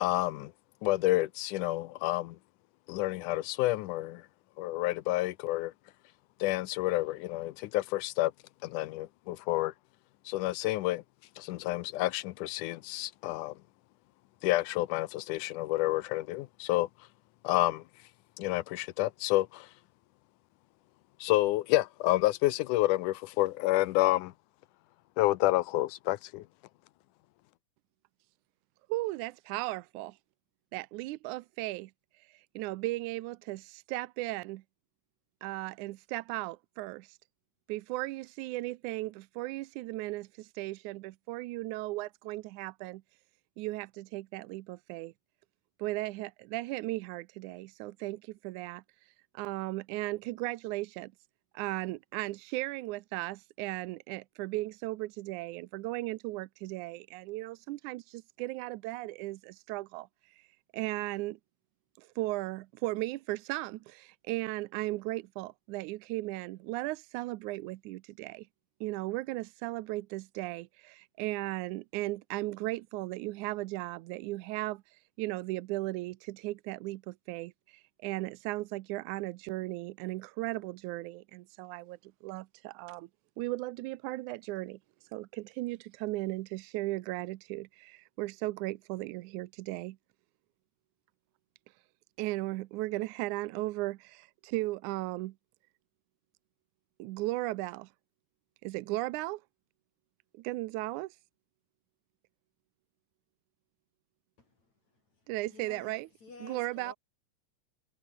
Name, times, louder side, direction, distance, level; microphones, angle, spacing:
voice 1, 0.0-0.5 0.8-2.4 2.9-4.2 4.6-5.7 6.4-8.3 8.6-9.7 10.3-11.0 11.4-13.5 14.4-16.9 17.4-17.8 18.4-19.7 21.2-24.3 25.2-26.5, left 17 dB, 90° left, 2.3 m, -29 dB
voice 2, 28.9-30.2 30.7-31.9 32.3-34.6 35.4-37.2 37.7-43.0 43.6-45.1 45.8-48.8 49.3-51.1 51.5-60.1 60.4-60.5 60.7-61.4 62.0-68.5 68.8-74.8 75.2-83.1 83.4-84.8 85.1-90.0 92.2-95.3 97.0-97.9 98.6-99.4 100.3-101.1 105.3-106.1 106.4-106.9, right 19 dB, 80° right, 2.1 m, -36 dB
voice 3, 105.5-106.9, left 3 dB, 65° left, 6.9 m, -51 dB
omnidirectional pair, 3.5 m